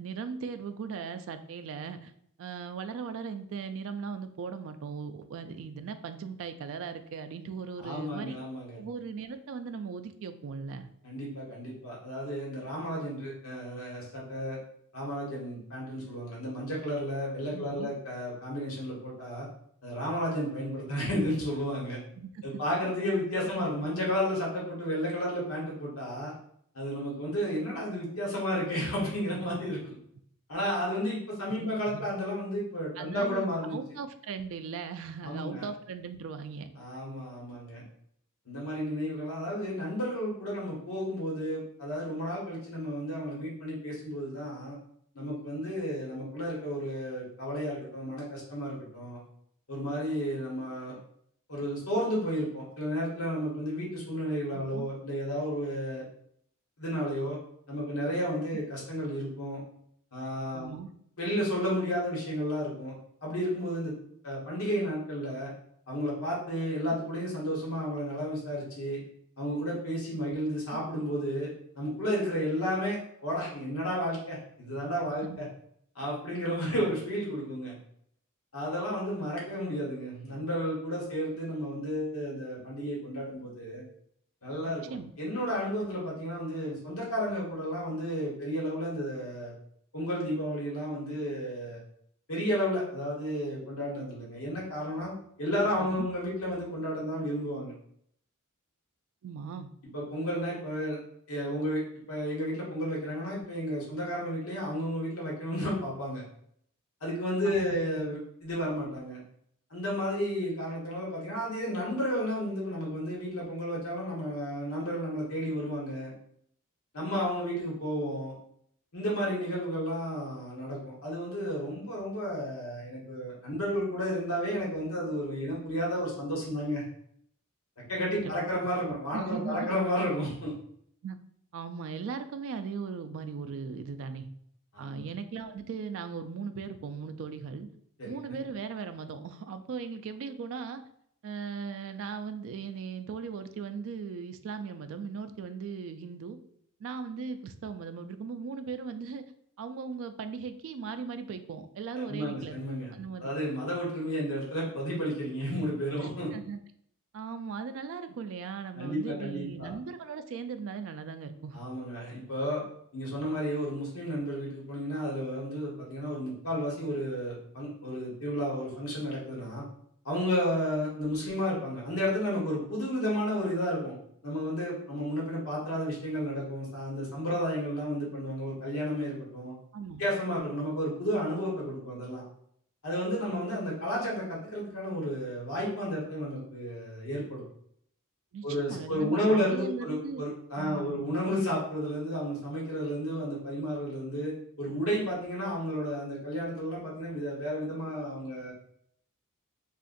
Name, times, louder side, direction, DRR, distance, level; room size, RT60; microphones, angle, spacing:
voice 1, 0.0-2.1 2.4-8.4 8.8-10.9 17.5-17.9 22.2-22.4 22.8-22.9 31.6-32.1 33.0-36.7 54.5-54.9 60.5-60.9 70.2-70.4 70.7-70.8 75.0-75.4 76.6-76.8 84.9-85.1 95.6-96.1 99.2-99.7 107.4-108.1 128.1-128.3 128.9-129.7 131.0-131.2 131.5-134.3 134.8-137.7 138.0-140.8 141.2-146.4 146.8-149.2 149.6-152.6 152.9-153.3 156.3-156.6 157.1-161.7 179.7-180.0 188.3-190.2 190.6-191.0, right 5 dB, 65° right, 10 dB, 0.3 m, -38 dB
voice 2, 7.8-8.8 11.0-14.6 14.9-19.5 19.8-22.0 22.4-26.3 26.7-29.9 30.5-33.8 35.2-35.7 36.8-37.8 38.4-44.8 45.1-49.2 49.7-50.9 51.5-56.0 56.8-57.4 57.7-59.6 60.1-60.7 61.2-62.9 63.2-63.9 64.2-65.5 65.9-69.0 69.4-71.5 71.7-75.5 75.9-77.7 78.5-83.8 84.4-89.5 89.9-91.8 92.3-95.1 95.4-97.7 99.9-101.0 101.3-101.8 102.1-106.2 107.0-109.2 109.7-116.1 116.9-118.3 118.9-126.8 127.9-130.5 134.7-135.0 138.0-138.4 151.9-152.9 153.2-156.3 158.7-159.7 161.5-162.6 162.9-169.6 170.0-173.9 174.2-179.5 180.0-182.2 182.8-187.4 188.4-198.5, equal, 70° left, -4 dB, 1.2 m, -32 dB
2.5 x 2.4 x 3.8 m, 0.68 s
head